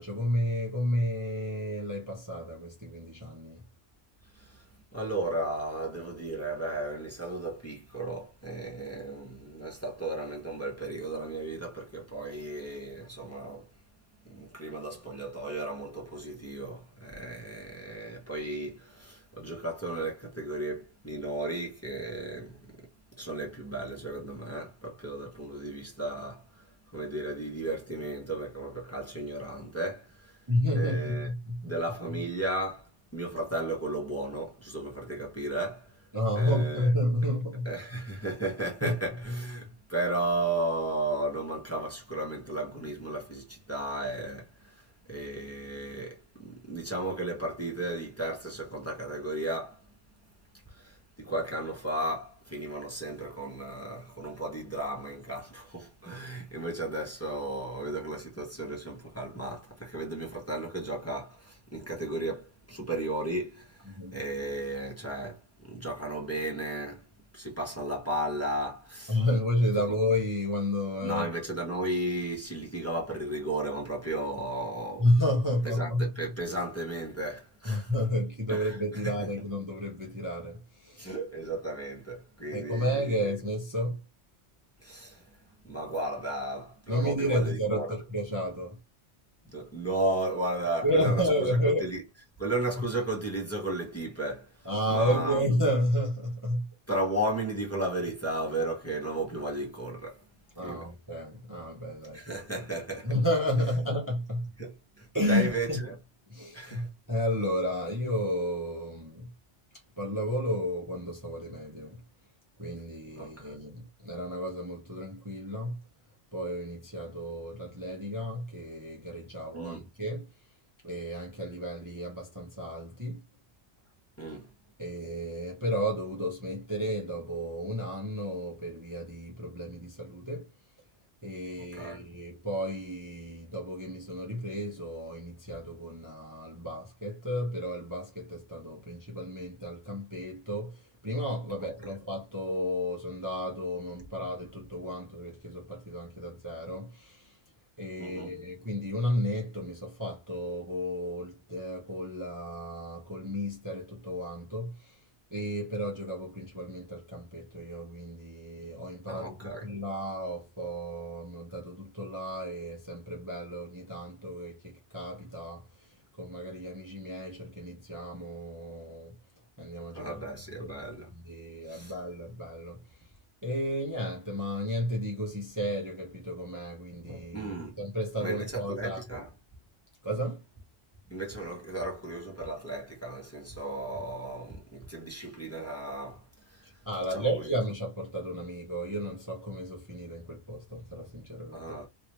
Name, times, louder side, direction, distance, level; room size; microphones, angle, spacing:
voice 1, 0.0-3.6 30.5-31.7 32.1-32.2 36.1-37.7 38.8-38.9 39.6-39.7 63.9-64.2 69.1-71.3 75.0-76.1 77.6-81.1 82.5-84.0 86.9-88.8 90.8-91.9 94.6-96.7 100.6-102.3 103.0-104.5 105.1-105.8 106.3-109.3 110.0-111.9 112.6-115.8 116.3-120.3 120.8-123.2 124.8-130.5 131.2-147.4 147.8-155.0 155.3-165.9 166.2-169.2 169.6-170.2 170.6-170.7 171.1-173.1 173.4-179.0 180.0-180.4 186.6-191.8, equal, 20° right, 1.0 m, -32 dB
voice 2, 4.3-4.7 4.9-13.7 14.2-26.7 26.9-30.4 30.7-31.3 31.6-36.1 36.3-36.9 37.6-49.8 50.7-67.0 67.3-69.2 71.0-75.1 75.6-77.9 78.5-78.8 79.0-79.3 81.0-83.2 84.8-85.4 85.6-88.0 89.4-92.0 92.4-95.5 96.9-100.2 100.6-100.9 102.1-103.1 104.6-105.9 106.5-106.9 113.2-113.6 119.5-119.9 124.2-124.5 131.6-132.0 148.0-148.4 159.1-159.7 169.9-171.1 171.6-172.0 177.3-177.8 178.2-179.3 181.1-186.7 187.1-187.5 191.5-191.9, right 2 dB, 15° left, 1.2 m, -34 dB
3.1 x 2.9 x 2.9 m
omnidirectional pair, 1.2 m